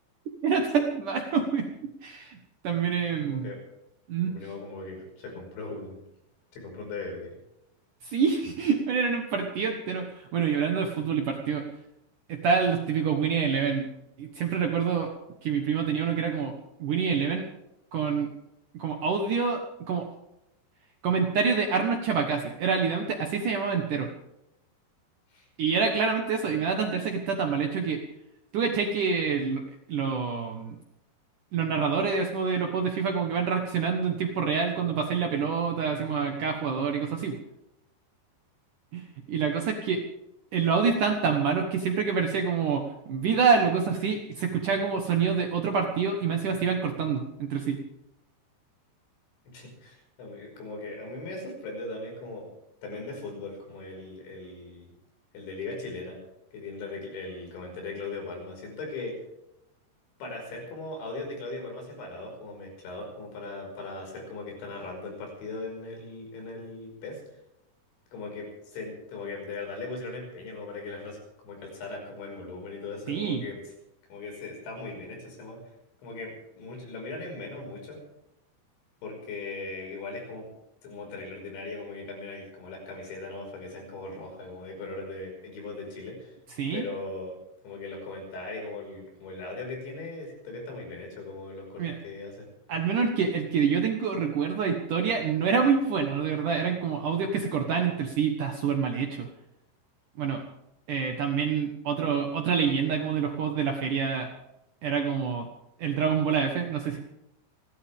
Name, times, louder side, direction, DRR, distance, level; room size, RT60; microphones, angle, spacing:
voice 1, 0.4-2.4 2.6-3.5 4.1-4.3 8.0-11.6 12.3-13.9 14.2-15.1 15.4-16.5 16.8-17.5 17.9-18.3 18.7-20.1 21.0-24.1 25.6-28.0 28.5-29.6 29.9-30.8 31.5-37.4 38.9-40.0 40.5-47.8 73.1-73.4 86.6-86.8 91.8-92.0 92.7-99.3 100.2-100.4 100.9-104.3 104.8-105.5 105.8-107.0, right 6 dB, 65° right, 3 dB, 2.2 m, -27 dB
voice 2, 3.2-3.6 4.3-6.1 6.5-7.3 25.3-25.5 49.5-52.5 52.8-54.9 55.3-56.2 56.5-59.2 60.2-67.2 68.1-71.2 71.4-73.7 74.1-75.6 76.0-78.0 79.0-80.5 80.8-86.3 86.7-87.4 87.6-92.5, left 3 dB, 75° left, 1 dB, 7.7 m, -39 dB
29.5 x 12.5 x 3.6 m, 0.88 s
omnidirectional pair, 5.3 m